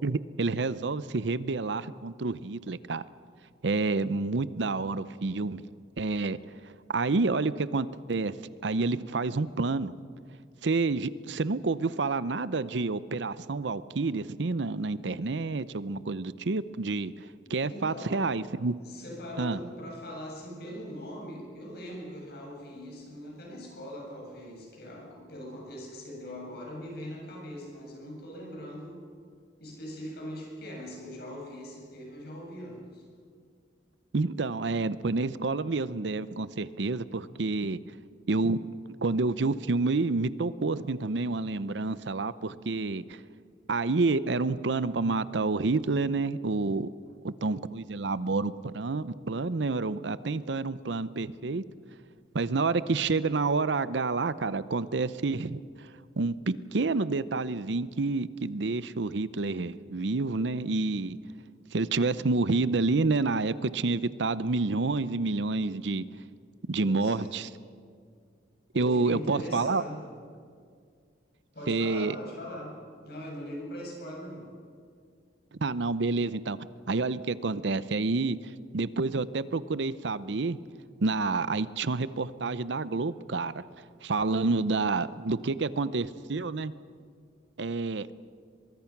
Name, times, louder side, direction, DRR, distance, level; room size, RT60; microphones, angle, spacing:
voice 1, 0.0-3.0 3.6-5.6 6.0-6.4 6.6-8.3 8.6-9.9 10.6-18.8 19.4-19.6 34.1-37.8 38.3-38.7 39.0-43.2 43.7-46.9 47.2-51.6 52.3-55.9 56.2-61.2 61.7-66.0 66.7-67.5 68.7-69.8 71.7-72.2 75.6-76.6 76.9-80.6 81.0-83.6 84.0-86.7 87.6-88.1, right 3 dB, 65° right, 16 dB, 0.7 m, -29 dB
voice 2, 17.5-18.2 18.8-29.0 29.6-33.0 66.8-67.4 68.7-70.0 71.5-74.5, equal, 60° left, -1 dB, 7.5 m, -41 dB
23.0 x 22.5 x 6.0 m, 2.2 s
head